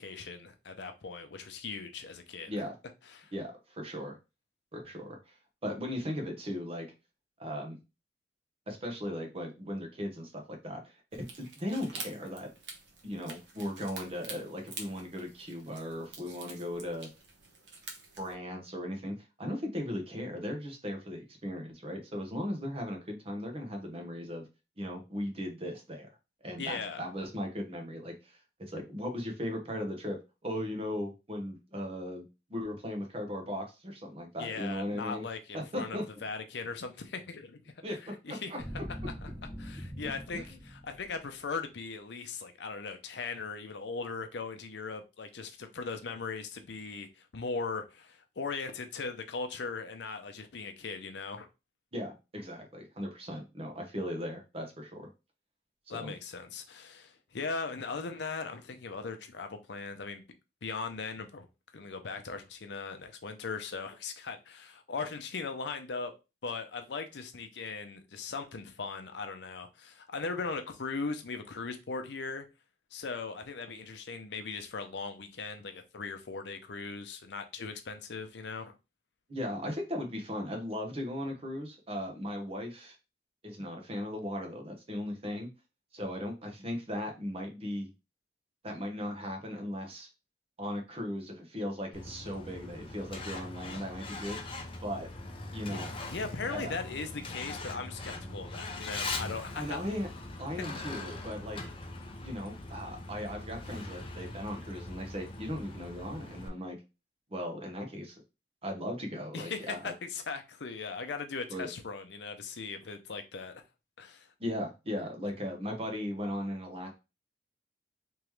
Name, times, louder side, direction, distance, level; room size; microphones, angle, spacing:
voice 1, 0.0-2.5 3.1-3.3 26.6-27.0 34.4-37.6 38.2-38.5 39.2-39.3 39.6-51.5 55.9-60.2 60.6-61.5 61.7-66.1 66.4-72.5 72.9-78.7 95.7-95.8 96.1-99.8 100.7-100.8 109.3-113.6 114.0-114.3, left 4 dB, 70° left, 0.6 m, -39 dB
voice 2, 3.3-4.2 4.7-5.4 5.6-6.9 7.4-7.8 8.7-12.5 13.0-17.1 18.2-24.4 24.8-26.1 26.4-32.2 32.5-35.2 35.5-36.0 37.8-38.6 40.3-40.4 51.9-55.1 55.9-56.1 79.3-83.0 83.4-85.5 85.9-87.9 88.6-90.1 90.6-94.4 94.8-95.1 95.5-95.9 96.5-96.7 99.5-100.1 100.4-101.7 102.2-106.8 107.3-108.2 108.6-109.9 111.5-111.7 114.4-116.9, equal, 35° right, 1.0 m, -37 dB
sound 1, 11.1-18.3, right 3 dB, 75° right, 1.0 m, -47 dB
sound 2, 38.6-41.5 41.8-41.9, equal, 5° right, 0.8 m, -43 dB
Truck, 91.9-106.5, left 2 dB, 30° left, 0.7 m, -41 dB
3.5 x 3.0 x 3.1 m
head